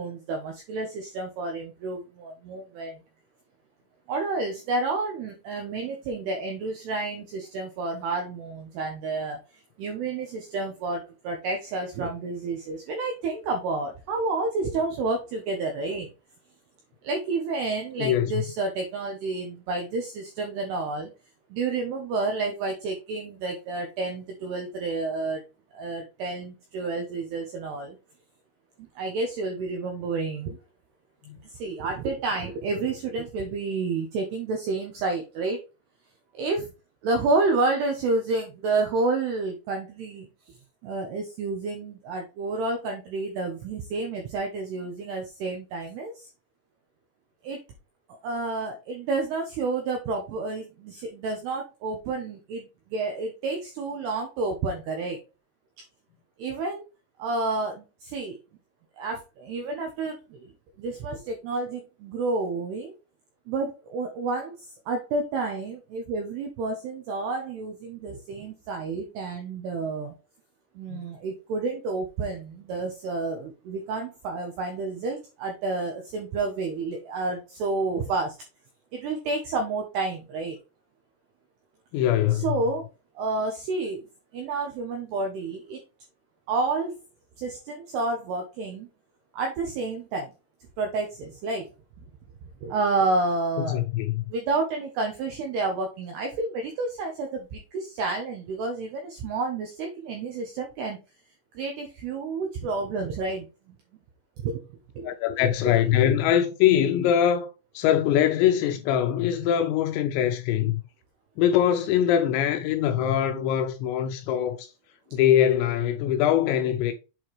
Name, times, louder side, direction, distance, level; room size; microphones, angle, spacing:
voice 1, 0.0-3.0 4.1-16.1 17.0-21.1 21.5-25.4 25.7-28.0 29.0-30.6 31.4-35.6 36.3-36.7 37.0-40.3 40.8-46.3 47.4-47.6 48.2-55.2 56.4-56.8 57.2-58.4 59.0-60.5 60.8-63.0 63.5-70.1 70.8-78.4 78.9-80.6 82.3-82.9 83.2-84.0 84.3-85.8 86.5-87.0 87.4-88.9 89.3-90.3 90.8-91.7 92.6-93.8 94.3-101.0 101.5-103.8 104.4-104.5 105.0-105.2, right 3 dB, 75° right, 2.4 m, -30 dB
voice 2, 18.0-18.4 31.3-31.4 70.9-71.0 81.9-82.5 93.6-94.2 105.0-110.8 111.4-114.7 115.1-116.9, left 10 dB, 90° left, 2.5 m, -23 dB
7.9 x 4.5 x 3.2 m
omnidirectional pair, 5.9 m